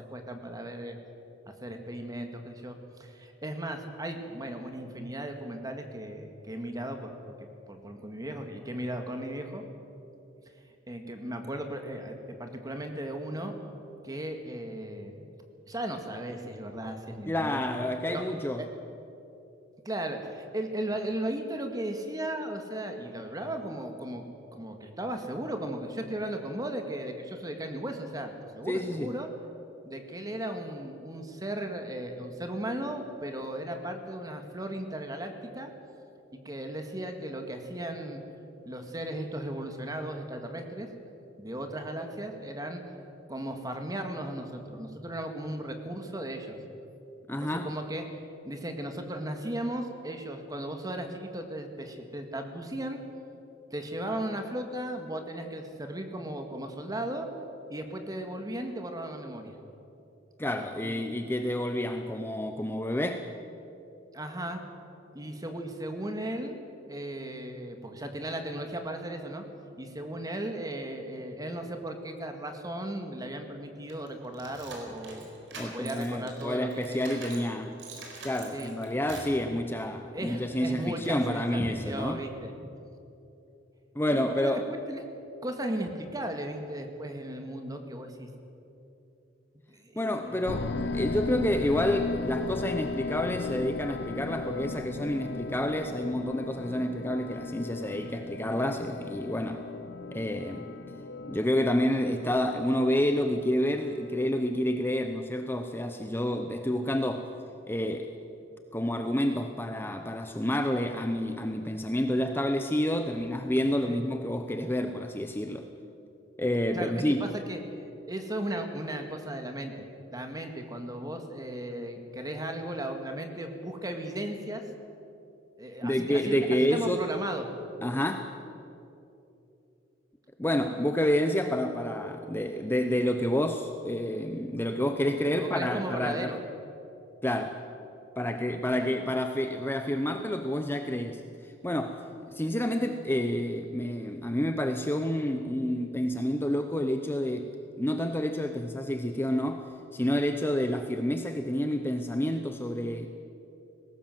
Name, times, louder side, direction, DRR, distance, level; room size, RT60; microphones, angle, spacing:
voice 1, 0.1-1.0 1.5-7.1 7.4-9.6 10.9-13.5 14.0-15.3 15.7-17.6 18.1-18.2 18.6-18.7 19.9-24.2 24.5-29.3 29.9-35.7 36.3-38.2 38.7-40.9 41.4-42.8 43.3-46.6 47.3-48.2 48.5-53.0 53.7-57.3 57.7-59.6 60.8-61.1 64.1-64.6 65.1-66.6 66.9-69.4 69.8-75.3 75.6-77.0 78.5-78.7 79.4-79.6 80.1-82.5 84.1-84.6 84.9-85.0 85.4-88.3 89.7-90.7 113.8-114.0 116.7-117.6 118.1-119.7 120.1-124.6 125.6-126.4 126.7-127.5 135.1-136.4, right 1 dB, 20° right, 5 dB, 1.9 m, -36 dB
voice 2, 17.3-18.6 28.7-29.1 47.3-47.7 60.4-63.3 75.6-77.8 78.2-82.2 83.9-84.6 90.0-99.6 100.1-100.7 101.3-107.3 107.7-108.1 108.7-115.7 116.4-117.2 125.8-127.1 127.8-128.3 130.4-136.4 137.2-137.6 138.2-142.0 142.3-153.1, left 1 dB, 10° left, 6 dB, 0.8 m, -29 dB
sound 1, 73.9-77.5 77.8-79.4, right 3 dB, 75° right, 4.3 m, -44 dB
sound 2, 90.4-104.5, left 3 dB, 60° left, 0.9 m, -36 dB
20.0 x 17.0 x 7.8 m, 2.8 s
head